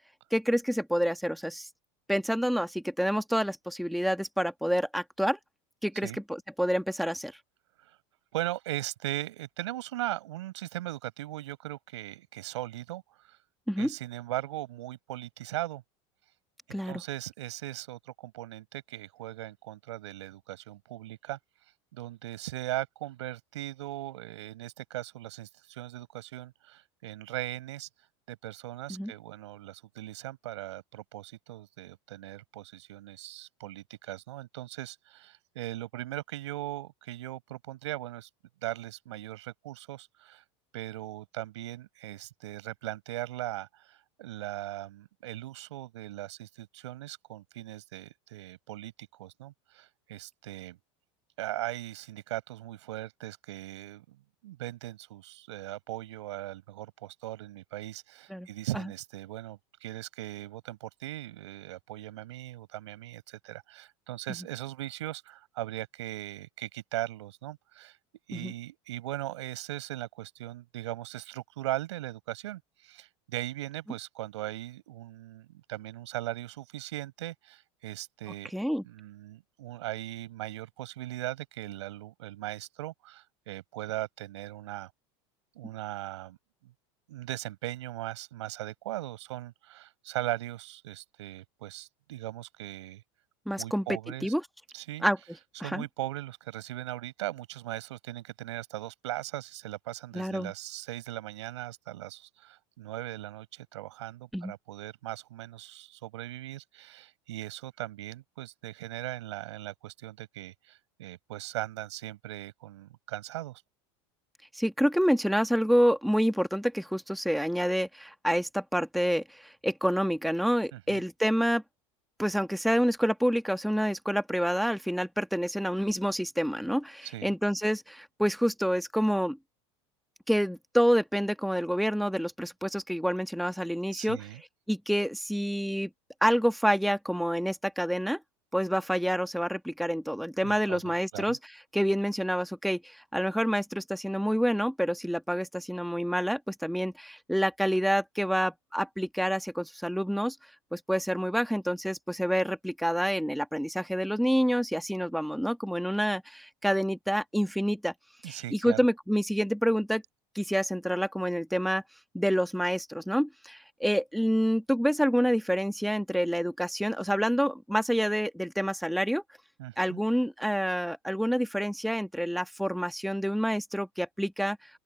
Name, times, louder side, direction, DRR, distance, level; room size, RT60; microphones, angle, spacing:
voice 1, 0.3-1.7 2.1-5.4 5.8-7.3 13.7-13.9 16.7-17.0 28.9-29.1 58.3-58.5 58.7-58.9 68.3-68.5 78.5-78.8 93.5-93.9 94.2-94.4 95.0-95.2 95.6-95.8 100.1-100.5 104.3-104.5 114.5-121.6 122.2-129.4 130.3-134.2 134.7-135.9 136.2-138.2 138.5-141.4 141.7-150.4 150.7-157.9 158.2-160.0 160.3-161.8 162.1-169.2 169.8-174.6, equal, ahead, 1.5 m, -28 dB
voice 2, 8.3-13.0 13.8-15.8 16.7-21.4 21.9-27.9 28.3-38.3 38.6-40.4 40.7-48.9 49.2-50.8 51.4-54.2 54.4-68.0 68.3-78.5 78.8-84.9 85.5-86.4 86.6-86.7 87.1-93.0 93.6-94.3 94.7-95.1 95.6-113.6 120.7-121.0 127.0-127.3 133.9-134.4 140.4-141.4 158.2-158.8 169.6-170.0, right 15 dB, 90° right, 6.7 m, -39 dB
open air
supercardioid pair, 120°, 14 cm